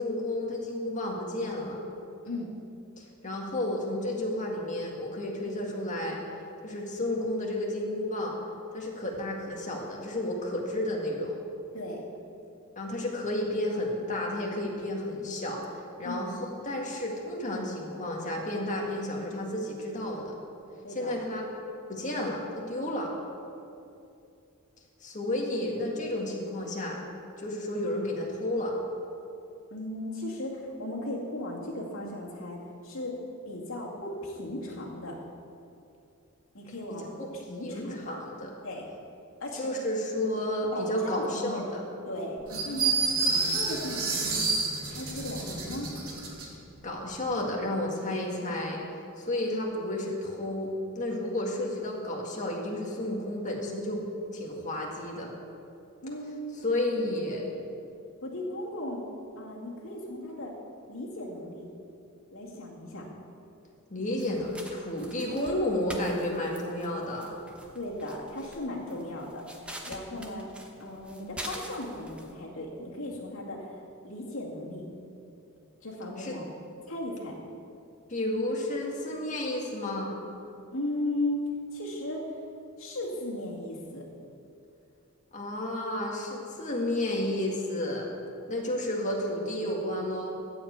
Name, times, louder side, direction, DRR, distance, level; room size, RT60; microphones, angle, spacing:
voice 1, 0.0-1.8 3.0-6.2 6.6-8.3 8.7-11.4 12.8-16.4 16.6-20.4 20.9-21.4 21.9-23.1 25.0-27.0 27.4-28.7 36.9-37.3 37.6-38.5 39.6-41.8 46.8-48.8 49.2-54.0 54.3-55.3 56.6-57.4 63.9-67.3 76.2-76.3 78.1-80.2 85.3-88.1 88.5-90.3, left 1 dB, 35° left, -1 dB, 1.9 m, -32 dB
voice 2, 20.8-21.1 29.7-32.6 32.8-33.1 33.4-35.2 36.5-37.1 37.5-38.1 38.6-38.8 39.4-39.7 40.7-41.7 42.1-42.9 43.2-44.5 44.9-45.9 56.0-56.6 57.3-57.6 58.2-59.0 59.4-60.5 60.9-61.7 62.3-63.1 67.7-69.4 69.9-70.5 70.8-73.7 74.0-74.8 75.8-76.5 76.9-77.3 80.7-81.4 81.7-82.2 82.8-84.0, left 1 dB, 65° left, -3 dB, 2.3 m, -36 dB
sound 1, 42.5-46.5, right 4 dB, 85° right, 2.2 m, -29 dB
sound 2, 64.2-72.3, right 1 dB, 5° right, 1.0 m, -45 dB
14.0 x 5.1 x 8.2 m, 2.6 s
head